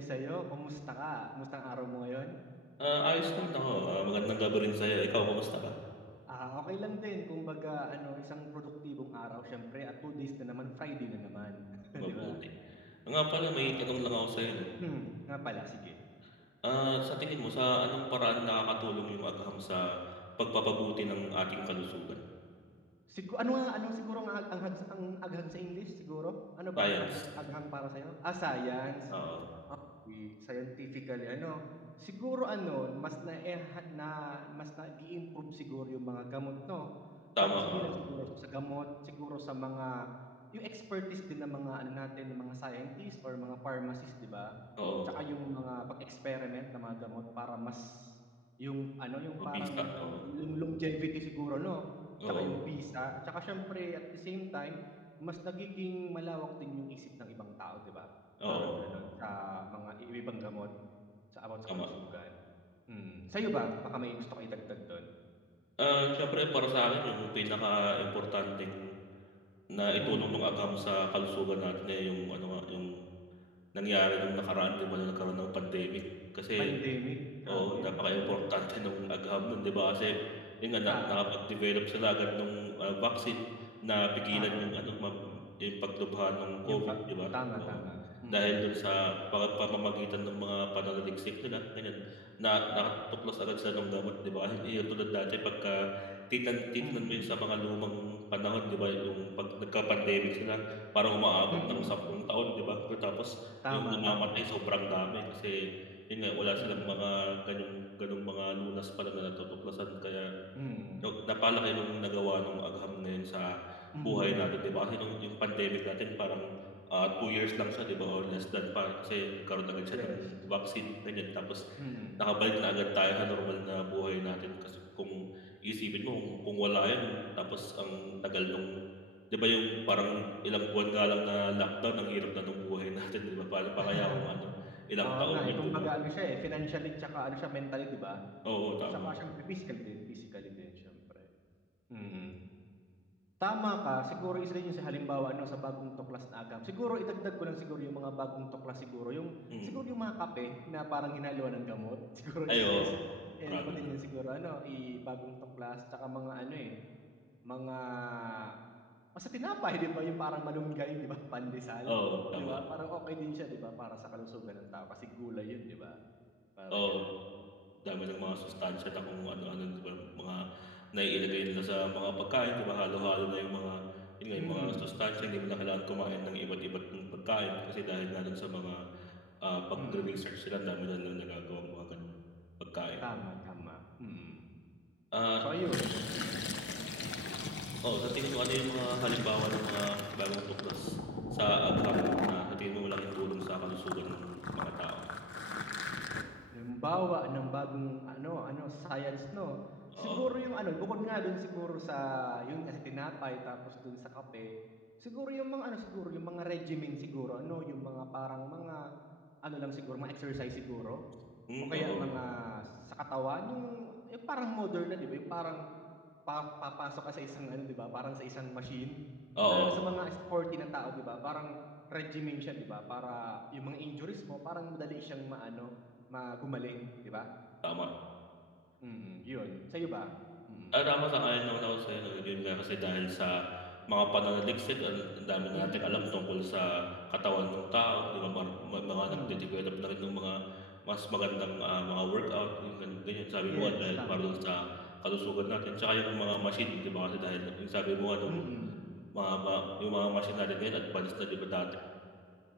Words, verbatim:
Sa'yo, kumusta ka? Kumusta ang araw mo ngayon? Ah, ayos naman ako, ah, magandang gabi rin sa'yo. Ikaw kamusta ka? Ah, okey lang din kumbaga ano, isang produktibong araw siyempre at two days na naman, Friday na naman, 'di ba? Mabuti. Nga pala may Ah, tanong lang ako sa'yo 'no. hmm, nga pala sige. Ah, sa tingin mo sa anong paraan nakakatulong yung agham sa pagpapabuti ng ating kalusugan? Sigu ano nga ano siguro ang anghag sa ang agham sa English siguro? Ano ba ang agha Science, agham para sa'yo? Ah, science. oo. Okey, scientifically ano, siguro ano mas naeha na mas nag-i-improve siguro yung mga gamot 'no? Tapos Tama, hindi lang oo. siguro sa gamot, siguro sa mga yung expertise din ng mga ano natin, ng mga scientist or mga pharmacist 'di ba? Tsaka Oo, yung mga pag-experiment ng mga gamot para mas yung ano, yung parang mabisa, oo. yung longevity siguro 'no? Tsaka yung Oo, bisa, tsaka siyempre at the same time, mas nagiging malawak din yung isip ng ibang tao 'di ba? Parang oo, gano'n sa mga iba-ibang gamot, sa about sa tama. kalusugan. Mm, sa'yo ba? Baka may gusto ka idagdag dun? Ah, siyempre para sa'kin yung pinakaimportanteng naitulong Mm, nung agham sa kalusugan natin, eh, yung ano nga, yung nangyari nung nakaraan 'di ba, nung nagkaroon ng pandemic. Kasi pandemic, oo, grabe. napakaimportante nung agham nun 'di ba, kasi yun nga na Oo, nakapag-develop sila agad nung, ah, vaccine na pigilan oo, yung ano mab yung paglubha nung yung COVID pa 'di ba? tama, Oo, tama. dahil Mm, dun sa pa pamamagitan ng mga pananaliksik nila ganyan, na nakatuklas agad sila ng gamot 'di ba? Hindi yung tulad dati pagka titignan titignan mo yun mm, sa mga lumang panahon 'di ba, yung 'pag nagka-pandemic sila parang umaabot ng mm, sampung taon 'di ba? Tapos yung tama, tama. namamatay sobrang dami kasi yun nga wala silang Mm, mga gano'ng gano'ng mga lunas pala na natutuklasan kaya mm, no napalaki nung nagawa nung agham ngayon sa buhay mm, natin 'di ba? Kasi nung yung pandemic natin parang, ah, two years lang siya 'di ba or less than pa kasi nagkaroon agad siya ng yes. vaccine ganyan tapos Mm, nakabalik na agad tayo sa normal na buhay natin kasi kung iisipin mo kung kung wala yun tapos ang tagal nung 'di ba yung parang ilang buwan nga lang na lockdown ang hirap na nung buhay natin 'di ba? Paano pa kaya kung ano, ilang oo nga, taon eh, yun 'di ba? kumbaga ano siya, eh, financially tsaka ano siya mentally 'di ba? Oo, tama. Tsaka siyempre physical din physically din siyempre. Mm. Tama ka, siguro isa din yun sa halimbawa ano, sa bagong tuklas na agam. Siguro idagdag ko lang siguro yung mga bagong tuklas siguro, yung siguro Mm. yung mga kape na parang hinaluan ng gamot, siguro Ay, isa din oo. eh, ano ko Marami. din yun siguro ano, i bagong tuklas tsaka mga ano, eh, mga basta tinapay 'di ba, yung parang malunggay 'di ba, pandesal, Oo, 'di tama. ba? Parang okey din siya 'di ba, para sa kalusugan ng tao kasi gulay yun 'di ba? Parang Oo, gano'n. dami ng mga sustansiya na kung ano-ano 'di ba, mga naiilagay nila sa mga pagkain 'di ba, halo-halo na yung mga yun nga, yung mga Mm, sustansiya hindi mo na kailangan kumain ng iba't iba't ng pagkain kasi dahil nga dun sa mga, ah, mm. pagre-research nila ang dami na nilang nagagawang mga gano'ng pagkain. Tama, tama, mm. So Ah, ayun, oo, sa tingin mo ano yung mga halimbawa ng mga bagong tuklas sa agham na sa tingin mo malaking tulong sa kalusugan ng mga tao? halimbawa ng bagong ano ano science 'no, Oo, siguro yung ano bukod nga dun siguro sa yun nga sa tinapay tapos dun sa kape, siguro yung mga ano siguro yung mga regimen siguro ano, yung mga parang mga ano lang siguro mga exercise siguro o hmm, kaya oo, mga sa katawan yung yung parang modern na 'di ba, yung parang pa papasok ka sa isang ano 'di ba, parang sa isang machine. Lalo na sa oo, mga sporty na tao 'di ba, parang regimen siya 'di ba, para yung mga injuries mo parang madali siyang maano, ma gumaling 'di ba? tama. Mm, yun. Sa'yo ba? Mm. Ah, tama, sang-ayon naman ako sa'yo 'no, yun nga kasi dahil sa mga pananaliksik ang ang dami na nating alam Mm. tungkol sa katawan ng tao, 'di ba, mar may mga Mm. nagde-develop na rin ng mga mas magandang, ah, mga workout, yung gan ganyan. Sabi mo nga Yes, dahil para tama. dun sa kalusugan natin, tsaka yung mga machine, 'di ba, kasi dahil yung sabi mo nga nung Mm. mga ma yung mga machine natin ngayon advanced na, 'di ba, dati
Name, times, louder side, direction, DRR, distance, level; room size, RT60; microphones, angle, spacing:
voice 1, 0.0-2.4 6.3-12.4 13.5-14.0 14.8-16.0 23.1-29.1 30.1-31.6 32.0-36.9 37.4-40.1 40.5-44.5 45.0-48.1 48.6-51.8 52.3-54.8 55.2-58.1 58.5-60.7 61.3-62.3 62.9-65.1 70.0-70.4 76.6-77.2 77.4-78.4 80.9-81.3 84.3-84.7 86.6-87.0 87.3-88.6 96.8-97.3 101.5-102.0 103.6-104.4 106.6-107.0 110.5-111.1 113.9-114.5 119.9-120.3 121.8-122.2 133.8-134.2 135.0-138.2 138.9-141.3 141.9-142.3 143.4-149.3 149.6-152.8 153.4-156.8 157.4-158.6 159.1-162.0 162.4-166.0 166.6-167.1 168.2-168.6 174.3-174.9 179.7-180.1 183.0-184.4 185.4-186.4 188.5-188.6 189.1-189.4 196.5-199.6 200.0-204.5 205.0-208.9 209.4-211.0 211.6-215.7 216.3-219.0 219.5-221.6 221.9-225.7 226.1-227.3 228.8-230.1 230.5-230.7 235.5-235.9 239.1-239.5 243.5-244.4 248.3-248.8, right 1 dB, 15° right, 1 dB, 1.4 m, -40 dB
voice 2, 2.8-5.7 11.9-12.3 12.8-14.7 16.2-16.3 16.6-22.2 26.8-27.1 29.1-29.5 37.4-38.0 44.8-45.1 49.4-50.3 52.2-52.5 58.4-58.7 61.7-61.9 65.8-68.9 69.7-73.1 73.7-76.0 76.3-76.7 77.5-80.2 80.6-83.5 83.8-87.3 87.6-87.8 88.3-92.9 93.2-105.7 106.1-110.3 111.0-116.5 116.9-124.6 125.0-128.8 129.3-135.9 138.4-139.1 149.5-149.7 152.5-152.9 153.5-153.9 161.8-162.6 166.7-167.0 167.8-179.1 179.4-182.2 182.6-183.0 185.1-185.4 187.8-191.0 191.3-195.1 200.0-200.2 211.5-212.0 219.4-219.8 227.6-227.9 230.7-248.4 249.1-251.7, equal, 35° left, 2 dB, 1.9 m, -34 dB
Fill (with liquid), 185.6-192.4 192.9-196.2, left 3 dB, 75° left, 0.9 m, -38 dB
15.5 x 9.2 x 8.2 m, 2.1 s
head